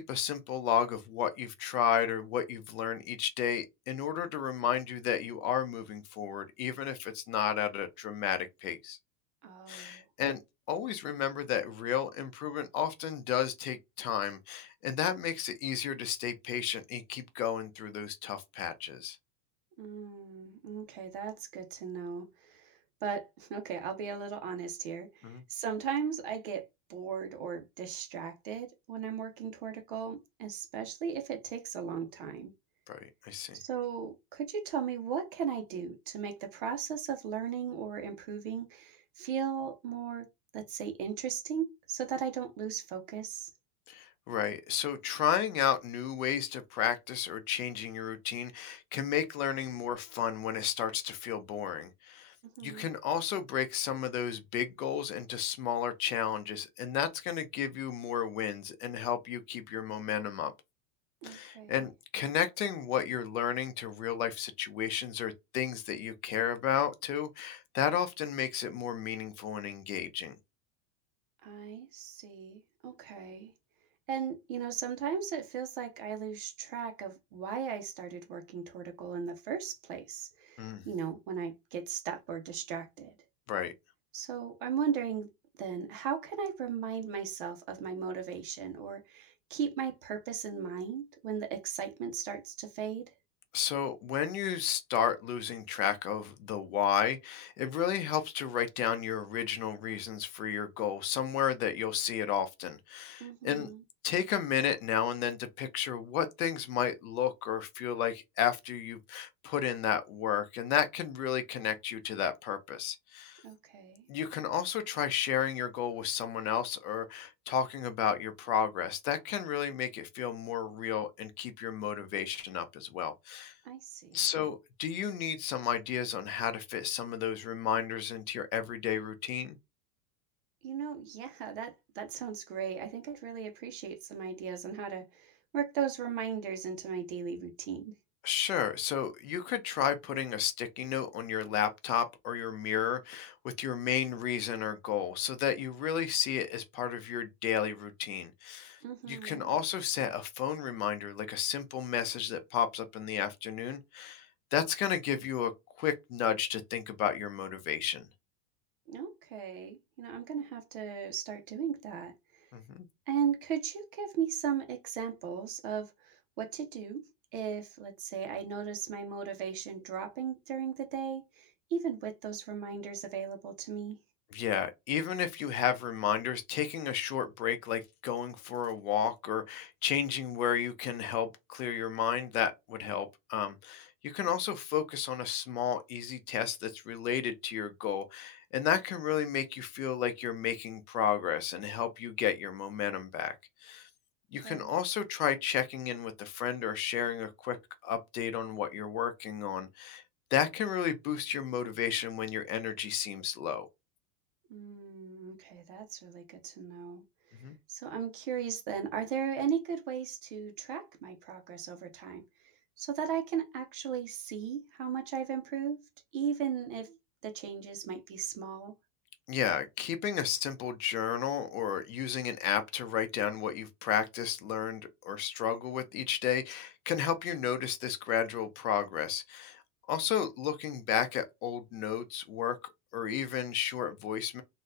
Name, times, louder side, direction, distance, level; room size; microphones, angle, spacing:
voice 1, 0.0-9.0 9.7-10.4 10.7-19.2 25.2-25.4 32.9-33.6 43.9-52.3 52.6-60.5 61.2-70.4 80.6-80.8 83.5-83.7 93.5-103.7 104.0-113.4 114.1-123.5 124.1-129.6 138.2-148.8 149.1-154.3 154.5-155.5 155.8-158.0 162.5-162.9 174.3-193.3 193.6-193.9 194.3-197.6 197.8-200.0 200.3-203.7 207.4-207.6 219.3-229.6 229.9-232.6 232.9-234.4, left 9 dB, 65° left, 0.7 m, -32 dB
voice 2, 9.4-10.0 19.8-26.6 26.9-32.5 33.5-40.3 40.5-43.5 52.6-52.9 61.2-61.9 71.4-73.5 74.1-83.2 84.1-85.3 85.6-93.1 103.2-103.8 113.4-114.1 123.6-124.2 130.6-137.9 148.8-149.5 158.9-162.2 163.1-167.0 167.3-174.0 194.4-194.7 204.5-207.0 207.7-212.2 212.8-215.8 216.1-217.0 217.2-218.7, right 7 dB, 40° right, 0.4 m, -37 dB
4.0 x 2.1 x 2.4 m
supercardioid pair, 170°, 46 cm